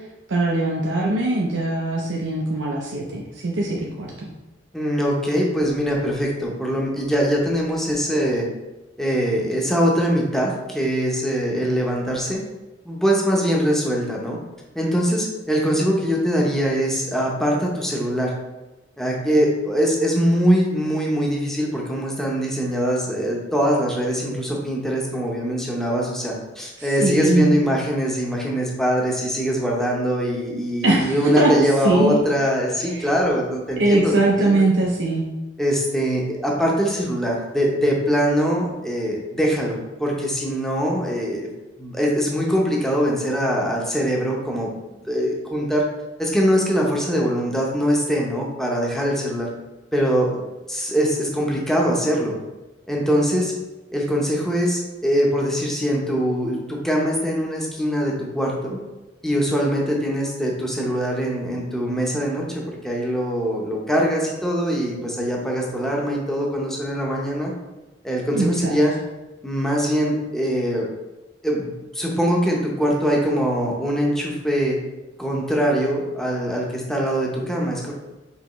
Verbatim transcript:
Para levantarme ya serían como a las siete, siete, siete y cuarto. Mm, okey, pues mira, perfecto, por lo y ya ya tenemos ese, eh, esa otra mitad que es, eh, el levantarse, pues, más bien resuelta, ¿no? Entonces, el consejo que yo te daría es aparta tu celular, ah, que es es muy, muy, muy difícil por cómo están diseñadas, eh, todas las redes, incluso Pinterest, como bien mencionabas, o sea, eh, sigues viendo Sí, imágenes, imágenes padres y sigues guardando y y y una te lleva a sí, otra. Sí, claro, te entiendo, te entiendo. exactamente así. Este, aparte el celular, de de plano, eh, déjalo, porque si no, eh, es es muy complicado vencer a al cerebro como, eh, juntar es que no es que la fuerza de voluntad no esté, ¿no?, para dejar el celular, pero s es es complicado hacerlo. Entonces, el consejo es, eh, por decir, si en tu tu cama está en una esquina de tu cuarto y usualmente tienes, eh, tu celular en en tu mesa de noche, porque ahí lo lo cargas y todo, y pues ahí apagas tu alarma y todo cuando suene en la mañana. El consejo sería Exacto. más bien, eh, em, supongo que en tu cuarto hay como un enchufe contrario al al que está al lado de tu cama, ¿es correcto?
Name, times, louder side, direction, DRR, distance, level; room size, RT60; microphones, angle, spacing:
voice 1, 0.3-4.3 26.8-27.6 30.8-32.2 32.9-33.1 33.8-35.2 68.3-68.8, right 2 dB, 85° right, -2 dB, 0.6 m, -21 dB
voice 2, 4.7-8.5 9.0-12.4 12.8-14.4 14.7-18.3 19.0-34.6 35.6-41.5 41.8-44.7 45.0-45.8 46.2-49.5 49.9-50.3 50.7-52.3 52.9-53.5 53.9-58.8 59.2-67.5 68.0-68.9 69.4-70.9 71.4-74.8 75.2-77.9, equal, ahead, -2 dB, 0.8 m, -22 dB
5.3 x 3.0 x 3.1 m, 1.1 s
head